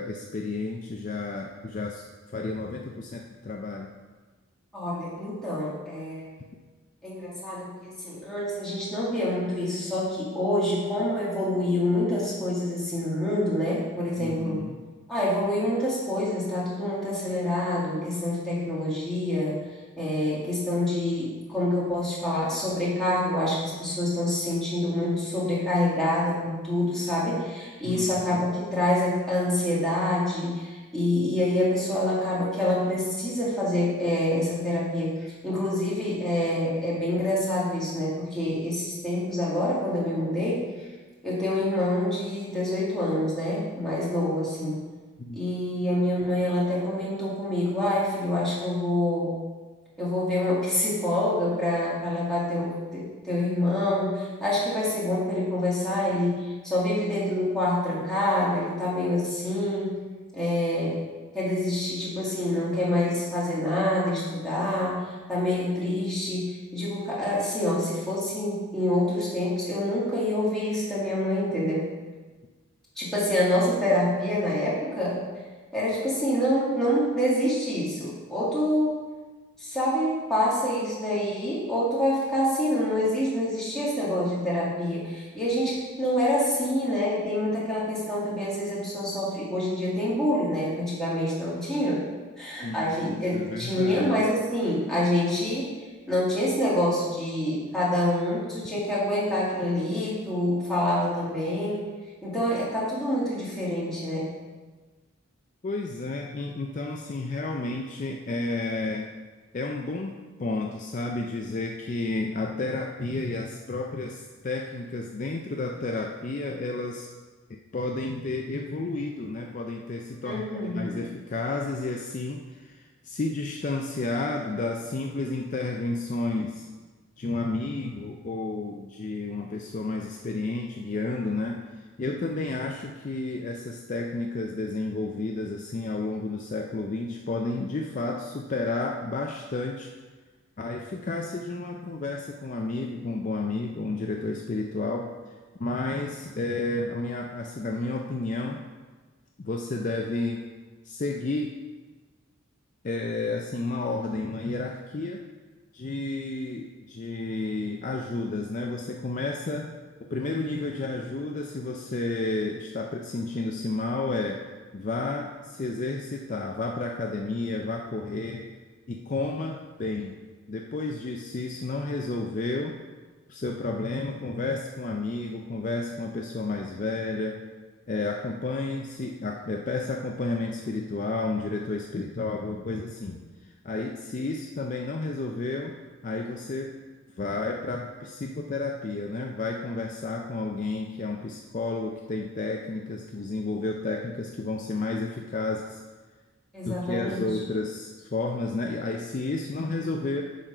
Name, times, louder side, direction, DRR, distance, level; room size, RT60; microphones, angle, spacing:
voice 1, 0.0-3.9 14.2-14.8 27.8-28.4 45.2-45.4 92.6-94.1 105.6-109.1 109.5-117.1 117.5-126.7 127.2-139.9 140.6-148.6 149.4-150.5 150.8-151.6 152.8-155.2 155.7-159.7 160.0-164.4 164.7-168.5 168.9-170.2 170.5-172.8 173.3-177.4 177.9-185.8 186.0-186.8 187.2-195.8 196.6-200.2, left 3 dB, 35° left, 2 dB, 0.4 m, -31 dB
voice 2, 4.7-6.3 7.0-14.6 15.1-19.6 20.0-40.7 41.2-44.8 45.3-49.3 50.0-59.9 60.3-61.0 61.3-71.9 73.0-75.2 75.7-79.0 79.6-92.0 92.4-95.7 96.1-101.8 102.2-104.3 120.2-121.0 196.5-197.3 199.5-199.9, left 1 dB, ahead, -8 dB, 2.0 m, -26 dB
9.0 x 3.8 x 5.4 m, 1.3 s
head